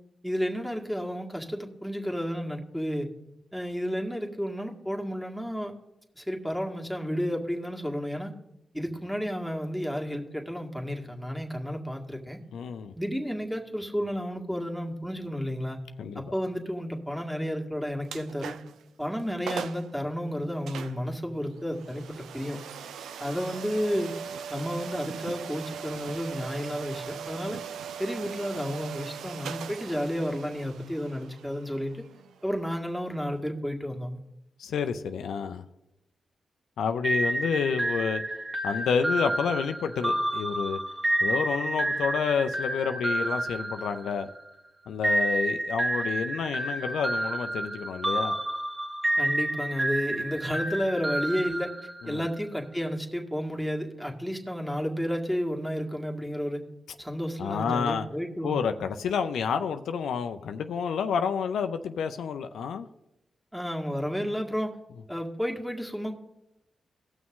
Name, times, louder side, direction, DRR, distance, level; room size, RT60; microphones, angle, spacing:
voice 1, 0.2-3.1 3.5-5.7 6.2-8.3 8.7-12.4 13.0-15.8 16.2-18.6 19.0-22.6 23.2-24.1 24.5-27.6 28.0-32.0 32.4-34.2 49.2-51.7 52.1-56.6 57.0-58.6 63.5-64.7 65.1-66.2, equal, 5° right, 1 dB, 1.9 m, -32 dB
voice 2, 12.5-12.9 16.0-16.3 34.6-35.6 36.8-38.2 38.6-40.8 41.2-44.3 44.9-48.3 52.0-52.3 57.4-58.1 58.4-62.9, left 6 dB, 85° left, 8 dB, 0.5 m, -29 dB
sound 1, 18.0-18.8 19.2-19.3 19.5-19.9 20.7-33.4, right 7 dB, 85° right, 0.4 m, -40 dB
sound 2, 37.0-44.5 45.0-52.3, right 1 dB, 40° right, 1.8 m, -29 dB
17.0 x 6.2 x 3.7 m, 0.87 s
supercardioid pair, 50°, 0 cm